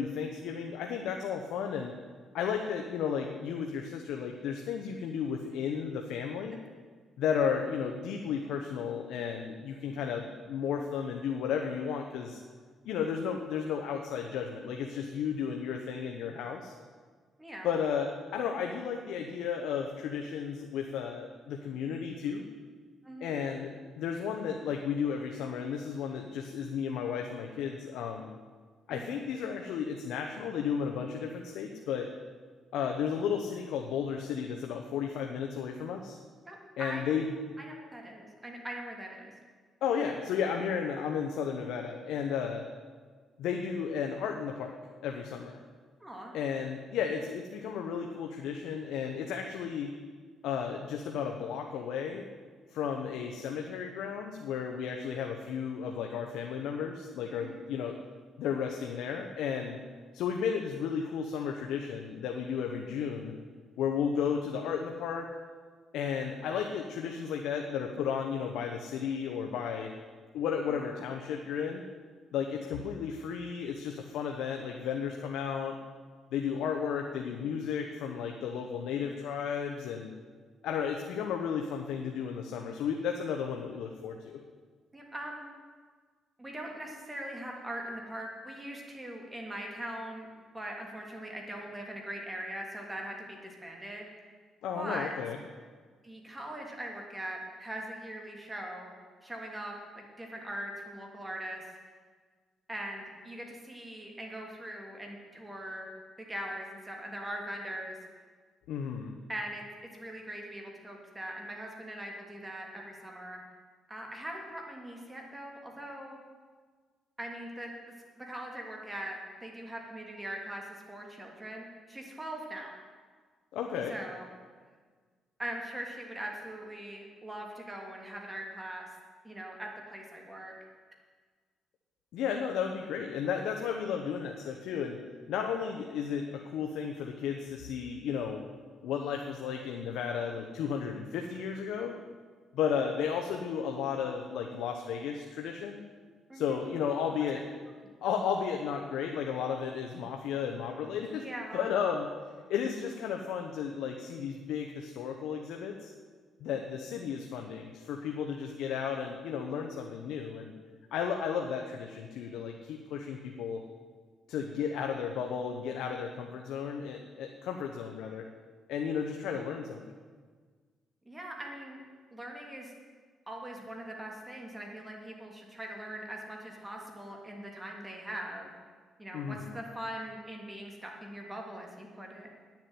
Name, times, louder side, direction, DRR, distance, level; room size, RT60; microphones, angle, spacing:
voice 1, 0.0-1.9 2.3-6.6 7.2-12.4 12.8-16.7 17.6-22.5 23.2-23.7 24.0-28.3 28.9-32.1 32.7-36.2 36.8-37.3 39.8-42.6 43.4-45.6 46.3-49.9 50.4-52.3 52.7-58.0 58.4-59.8 60.1-63.3 63.8-65.3 65.9-69.9 70.3-71.8 72.3-75.8 76.3-80.1 80.6-84.4 94.6-95.4 108.7-109.1 123.5-123.9 132.1-135.0 135.3-138.4 138.8-141.9 142.5-145.8 146.3-147.4 148.0-151.2 151.5-152.1 152.5-155.9 156.4-160.5 160.9-163.6 164.3-168.2 168.7-169.8 179.1-179.5, left 7 dB, 85° left, 3 dB, 0.9 m, -33 dB
voice 2, 17.4-17.8 23.0-23.3 28.9-29.2 36.4-37.0 37.6-39.3 46.0-46.4 57.4-57.6 84.9-85.5 86.4-90.3 90.5-94.1 94.7-95.1 96.0-98.9 99.2-101.6 102.7-105.9 106.2-108.0 109.3-109.6 109.9-113.4 113.9-116.2 117.2-117.7 118.2-122.8 123.9-124.3 125.4-128.9 129.2-130.5 141.8-142.0 146.3-146.6 147.1-147.2 151.1-151.7 171.0-171.8 172.1-172.7 173.3-178.5 179.0-182.3, right 1 dB, 15° right, 0 dB, 2.8 m, -41 dB
9.6 x 7.3 x 9.2 m, 1.5 s
cardioid pair, 90°, 0 cm